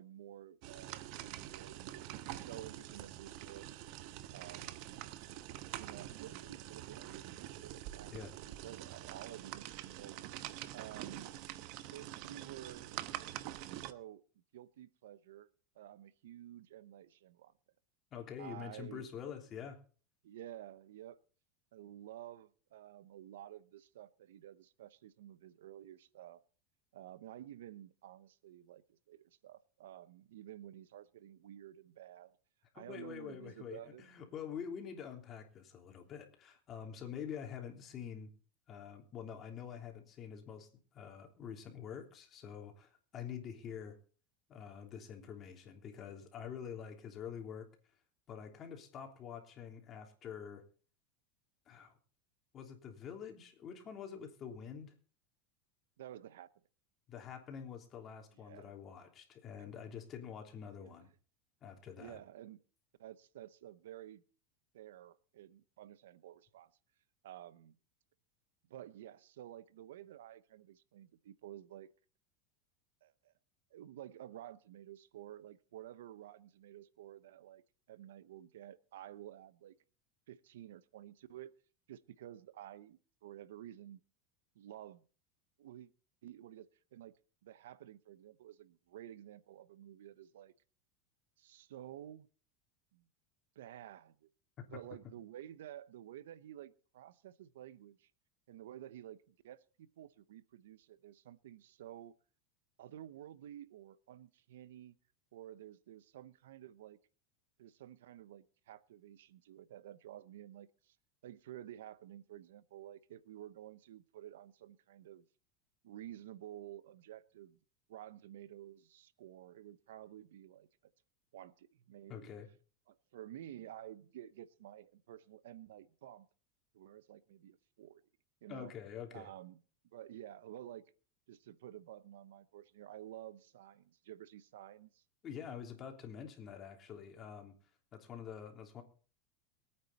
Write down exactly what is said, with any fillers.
more television and digital. Um, you know, yeah. Technology. Um, if you were, so guilty pleasure. Uh, I'm a huge M. Night Shyamalan fan. Okay, you mentioned I, Bruce Willis, yeah. Yeah, yep. I love um, a lot of the stuff that he does, especially some of his earlier stuff. Um, and I even honestly like his later stuff, um, even when he starts getting weird and bad. Wait, wait, wait, wait, wait. Well, we, we need to unpack this a little bit. Um, so maybe I haven't seen, uh, well, no, I know I haven't seen his most uh, recent works. So I need to hear uh, this information because I really like his early work, but I kind of stopped watching after, uh, was it The Village? Which one was it with the wind? That was The Happening. The Happening was the last one yeah. that I watched, and I just didn't watch another one after that. Yeah, and that's that's a very fair and understandable response. Um, but yes, so like the way that I kind of explain to people is like like a Rotten Tomatoes score, like whatever Rotten Tomatoes score that like M. Night will get, I will add like fifteen or twenty to it, just because I, for whatever reason, love what he, what he does. And like The Happening, for example, is a great example of a movie that is like so bad, but like the way that the way that he like processes language and the way that he like gets people to reproduce it, there's something so otherworldly or uncanny, or there's there's some kind of like there's some kind of like captivation to it that that draws me in. Like like for The Happening, for example, like if we were going to put it on some kind of reasonable, objective Rotten Tomatoes score, it would probably be like a twenty, maybe. Okay. But for me, I get gets my personal M. Night bump to where it's like maybe a forty. You know? Okay. Okay. Um, but yeah, but like just to put a button on my portion here, I love Signs. Did you ever see Signs? Yeah, I was about to mention that actually. Um, that's one of the that's one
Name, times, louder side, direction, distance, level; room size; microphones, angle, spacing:
voice 1, 0.0-3.8 4.3-4.8 5.7-10.2 10.7-11.3 11.9-12.9 13.9-14.2 14.5-15.5 15.7-17.5 18.4-19.1 20.2-21.2 21.7-26.4 26.9-32.4 32.7-34.0 56.0-56.5 58.3-58.7 60.8-60.9 62.0-62.6 63.0-64.2 64.7-66.7 67.2-67.8 68.7-71.9 73.0-73.3 73.7-79.8 80.3-81.5 81.9-84.0 84.5-85.1 85.6-85.9 86.2-87.1 87.4-90.5 91.4-92.3 92.9-93.1 93.6-94.3 94.7-98.1 98.5-102.1 102.8-105.0 105.3-107.0 107.6-111.0 111.2-115.3 115.8-117.6 117.9-120.9 121.3-122.3 122.9-126.3 126.7-128.0 128.4-128.7 129.1-129.6 129.9-130.8 131.3-135.0, right 12 dB, 85° right, 0.8 m, -52 dB
sound 1, 0.6-13.9, right 14 dB, 60° right, 1.0 m, -46 dB
voice 2, 18.1-19.8 32.7-38.3 38.7-40.7 40.9-44.0 44.5-47.7 48.3-50.6 51.7-52.0 52.5-54.9 57.1-61.1 61.6-62.2 122.1-122.5 128.5-129.3 135.2-137.5 137.9-138.8, left 8 dB, 35° left, 3.2 m, -46 dB
23.0 x 9.1 x 4.1 m
supercardioid pair, 130°, 0 cm